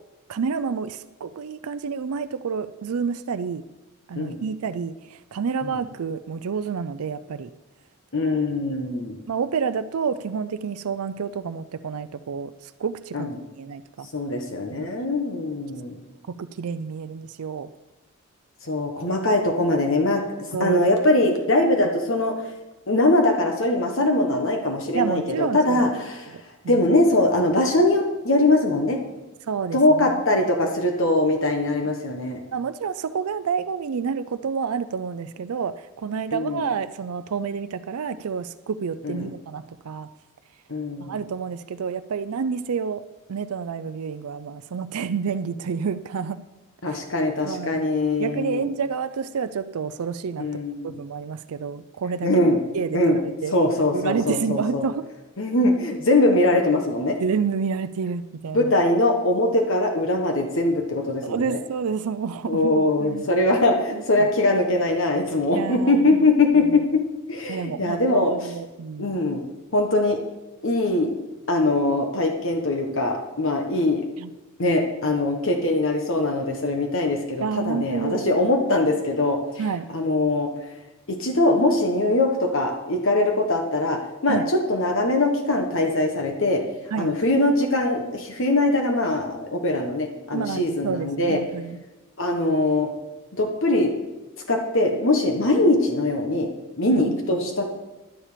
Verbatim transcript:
カメラマンもすっごくいい感じにうまいところズームしたりあの、うん、言いたりカメラワークも上手なのでやっぱり、うんまあ、オペラだと基本的に双眼鏡とか持ってこないとこうすっごく違うに見えないとか、そうですよね、うん、すっごく綺麗に見えるんですよ。そう細かいとこまでね、まあ、あのやっぱりライブだとその生だからそれに勝るものはないかもしれないけど、ただでもねそうあの場所によりますもんね。そうですね、遠かったりとかするとみたいになりますよね。まあ、もちろんそこが醍醐味になることもあると思うんですけど、この間はその遠目で見たから今日はすっごく寄ってみようかなとか、うんまあ、あると思うんですけど、やっぱり何にせよネットのライブビューイングはまあその点便利というか確かに確かに逆に演者側としてはちょっと恐ろしいなという部分もありますけど、うん、これだけの芸で売られてしまうと全部見られてますもんね。全部見られているみたいな。舞台の表から裏まで全部ってことですもんね。そうですそうです。もうそれはそれは気が抜けないな、いつも。いやでも、うん、本当にいいあの体験というか、まあいいねあの経験になりそうなのでそれ見たいですけど、ただね私思ったんですけど、はい、あの。一度もしニューヨークとか行かれることあったら、まあ、ちょっと長めの期間滞在されて、はい、あの冬の時間冬の間がまあオペラのねあのシーズンなので、あのどっぷり使ってもし毎日のように見に行くとした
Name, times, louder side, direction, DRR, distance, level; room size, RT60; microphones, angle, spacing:
voice 1, 0.3-3.6 4.1-7.5 9.3-13.3 13.6-14.1 14.7-14.9 16.3-17.7 20.5-20.9 24.9-25.9 26.3-26.9 29.5-30.4 32.5-40.1 41.0-43.0 43.3-46.4 46.8-47.0 47.4-47.8 48.2-50.5 50.8-52.3 52.7-53.6 53.9-55.0 57.2-58.7 61.2-63.2 63.9-64.0 65.5-66.3 66.5-66.7 67.5-69.2 74.2-74.3 77.4-78.3 79.6-79.9 84.3-84.5 86.9-87.2 90.3-91.8 96.9-97.6, right 6 dB, 80° right, 12 dB, 0.4 m, -29 dB
voice 2, 8.1-9.2 13.1-13.3 14.1-16.0 18.6-20.2 20.6-22.3 22.9-26.3 26.7-29.0 29.7-32.4 36.3-36.6 39.0-39.3 40.7-41.1 46.8-48.7 50.4-50.9 52.2-52.6 52.9-53.2 53.5-54.9 55.4-57.2 58.5-61.6 62.4-67.0 67.3-68.3 69.0-69.4 69.7-70.2 70.6-71.1 71.5-74.0 74.6-79.4 79.9-80.5 81.1-86.6 87.0-91.4 92.2-92.9 93.4-93.9 94.5-96.5 96.8-97.6, left 2 dB, 60° left, 3 dB, 1.3 m, -22 dB
11.5 x 10.0 x 5.1 m, 1.1 s
head